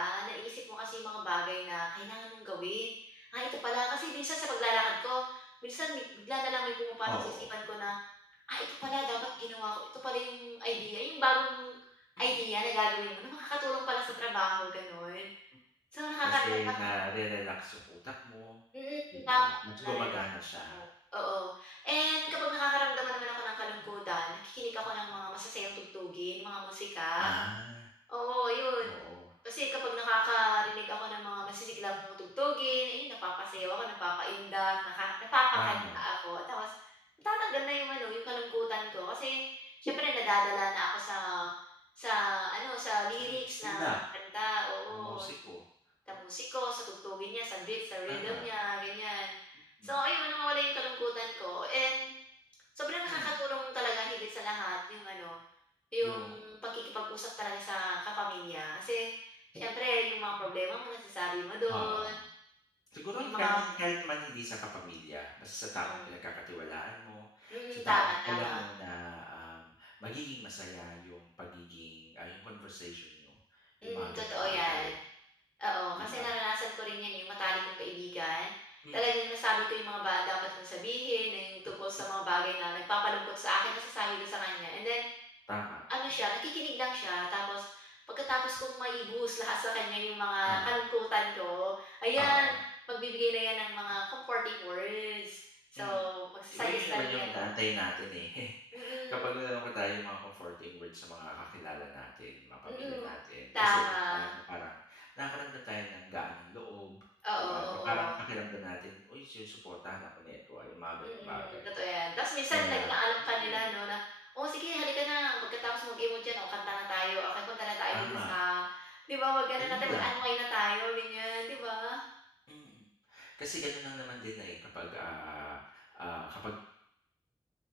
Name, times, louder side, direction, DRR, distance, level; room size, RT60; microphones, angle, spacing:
voice 1, 0.0-7.9 8.5-11.8 12.2-15.3 15.9-16.9 18.7-19.4 19.8-20.1 20.7-27.3 28.1-28.9 29.4-36.7 37.2-41.5 42.0-44.0 44.3-45.3 46.1-52.1 52.8-55.4 55.9-62.1 63.2-63.6 67.5-68.6 73.8-74.9 75.6-85.0 85.9-92.5 92.9-95.4 95.7-97.4 98.7-99.2 102.7-103.1 103.5-104.3 107.2-108.2 111.0-122.0, left 1 dB, 10° left, -6 dB, 1.0 m, -35 dB
voice 2, 7.0-7.5 12.2-12.3 16.2-18.6 19.1-19.5 19.8-20.8 27.2-27.9 28.8-29.3 35.5-36.0 43.2-44.0 44.9-45.6 46.1-46.2 48.1-48.5 49.8-49.9 53.1-53.3 56.0-56.4 61.7-62.2 62.9-74.9 76.0-76.3 78.8-79.0 85.5-85.8 90.4-90.7 92.2-92.6 95.8-96.0 96.5-103.8 104.1-107.0 107.4-111.7 112.5-112.9 113.2-113.7 117.9-118.3 119.6-120.1 122.5-126.6, left 1 dB, 40° left, -5 dB, 1.0 m, -41 dB
3.1 x 2.9 x 3.0 m, 0.68 s
wide cardioid pair, 85°, 9 cm